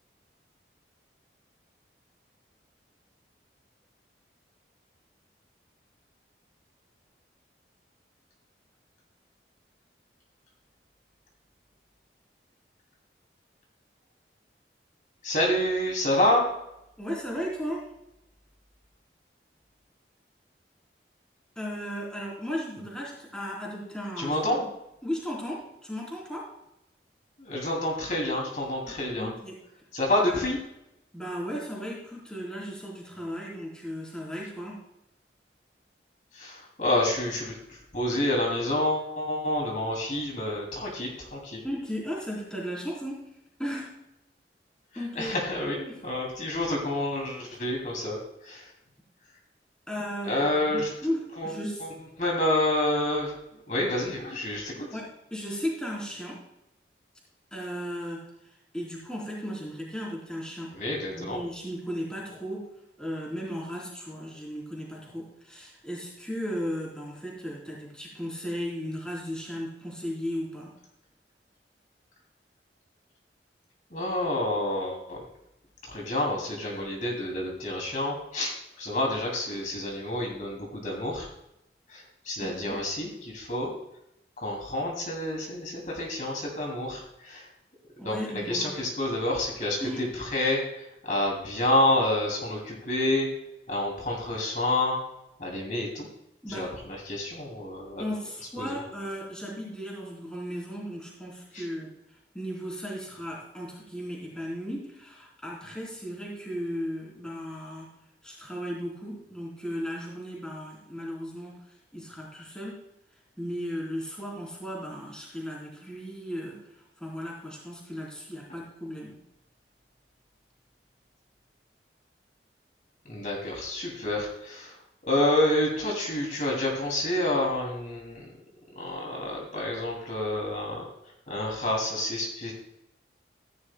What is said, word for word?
Salut, ça va? Ouais, ça va et toi? Euh, alors, moi, je voudrais ach- à- adopter Tu un chien. m'entends? Oui, je t'entends. Tu m'entends, toi? Je t'entends très bien, je t'entends très bien. Ok. Ça va depuis? Bah ouais, ça va, écoute, euh, là, je sors du travail, donc euh, ça va et toi? Ah, je suis, je suis posé à la maison, devant un film, euh, tranquille, tranquille. Ok, ah, ça, t'as de la chance, hein? Ok. Oui, un petit jour de congé comme ça. Euh, Euh, du coup, je je, s- compte même... euh, Oui, vas-y, je, je t'écoute. ouais, je sais que t'as un chien. euh, et du coup, en fait, moi, j'aimerais bien adopter un chien. Oui, Mais exactement. je m'y connais pas trop, euh, même en race, tu vois, je m'y connais pas trop. Est-ce que, euh, bah, en fait, tu as des petits conseils, une race de chien à me conseiller ou pas? Oh, très bien, c'est déjà une bonne idée de- d'adopter un chien. Faut savoir déjà que ces, ces animaux, ils donnent beaucoup d'amour. C'est-à-dire Ok. aussi qu'il faut comprendre ce- ce- cette affection, cet amour. Donc Ouais, la question bon. qui se pose d'abord, c'est que est-ce que tu es prêt à bien euh, s'en occuper, à en prendre soin, à l'aimer et tout? C'est déjà la Bah, première question euh, en à se poser. soi, euh, j'habite déjà dans une grande maison, donc je pense que niveau ça, il sera entre guillemets épanoui. Après, c'est vrai que ben, je travaille beaucoup, donc euh, la journée, ben, malheureusement, il sera tout seul. Mais euh, le soir, en soi, ben, je serai là avec lui. euh, Enfin voilà quoi, je pense que là-dessus, il n'y a pas de problème. D'accord, super. Euh, et toi, tu, tu as déjà pensé à, un- à, par exemple, euh, un, un race assez spécifique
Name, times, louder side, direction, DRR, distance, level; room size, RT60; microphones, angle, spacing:
voice 1, 15.2-16.4 24.2-24.6 27.4-29.3 29.9-30.6 36.3-41.6 45.1-48.7 50.2-50.9 51.4-54.9 60.7-61.4 73.9-75.2 75.8-81.3 81.9-83.7 84.4-87.5 88.0-89.8 90.2-93.3 93.7-95.0 95.4-96.1 96.5-98.0 98.6-98.8 101.5-101.7 123.1-124.8 125.1-128.3 128.8-130.9 131.3-132.5, left 1 dB, 45° left, -1 dB, 2.7 m, -28 dB
voice 2, 17.0-17.9 21.5-24.7 25.0-26.5 28.9-29.5 30.2-30.4 31.1-34.8 41.6-43.2 43.6-43.9 44.9-45.3 45.9-46.0 49.9-51.8 54.9-56.4 57.5-58.2 58.7-60.7 61.1-62.6 63.0-70.7 82.4-82.8 88.0-88.7 89.8-90.0 96.4-96.7 98.0-107.9 108.2-112.8 113.4-119.2, equal, 5° left, -4 dB, 3.2 m, -36 dB
14.5 x 11.0 x 2.2 m, 0.83 s
head